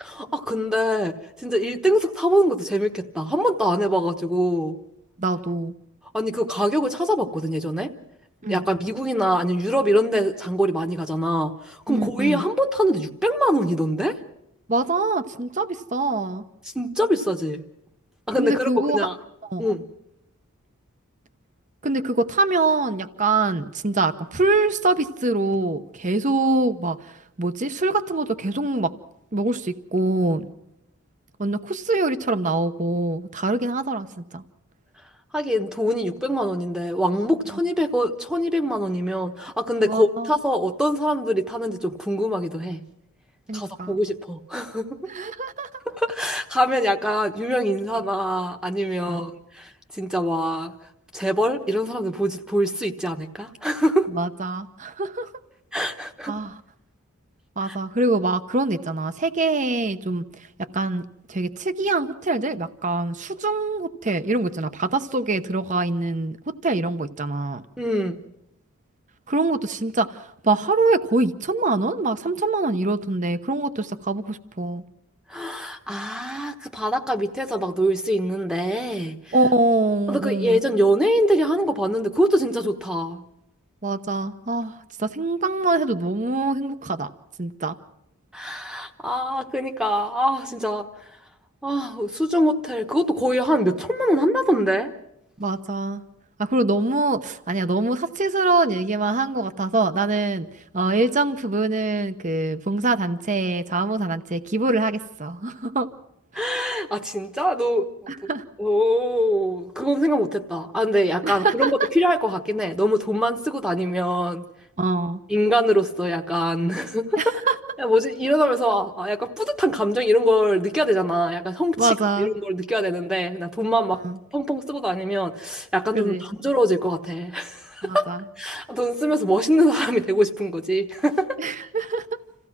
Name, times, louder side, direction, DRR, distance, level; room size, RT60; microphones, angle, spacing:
voice 1, 0.0-4.8 6.1-7.9 8.5-14.2 16.7-17.6 18.3-19.2 19.6-19.8 35.3-42.8 43.5-44.9 45.9-49.3 49.6-49.7 50.0-50.7 51.1-54.1 55.7-56.3 57.6-57.8 67.8-68.2 75.3-79.2 80.1-83.2 88.3-90.9 91.6-94.9 106.3-107.9 108.6-114.5 115.3-117.4 117.8-124.0 124.3-128.1 128.4-131.4, equal, 5° right, 5 dB, 1.1 m, -23 dB
voice 2, 5.2-5.7 8.4-8.7 11.9-12.4 14.7-16.4 18.4-19.1 19.5-19.6 21.8-27.0 27.4-28.9 29.3-30.5 31.4-34.4 39.9-40.3 43.5-44.0 45.1-45.7 49.0-49.2 54.1-55.3 56.3-56.5 57.6-60.2 60.7-61.0 61.3-67.6 69.3-74.8 79.3-80.6 83.8-87.1 87.4-87.7 95.4-96.0 96.4-100.5 100.7-105.9 106.4-106.5 108.1-108.4 111.2-111.7 114.8-115.2 117.2-117.5 121.8-122.3 124.0-124.2 125.9-126.2 127.8-128.2 131.4-132.0, right 2 dB, 35° right, 12 dB, 0.9 m, -24 dB
27.5 x 16.0 x 6.0 m, 0.84 s
head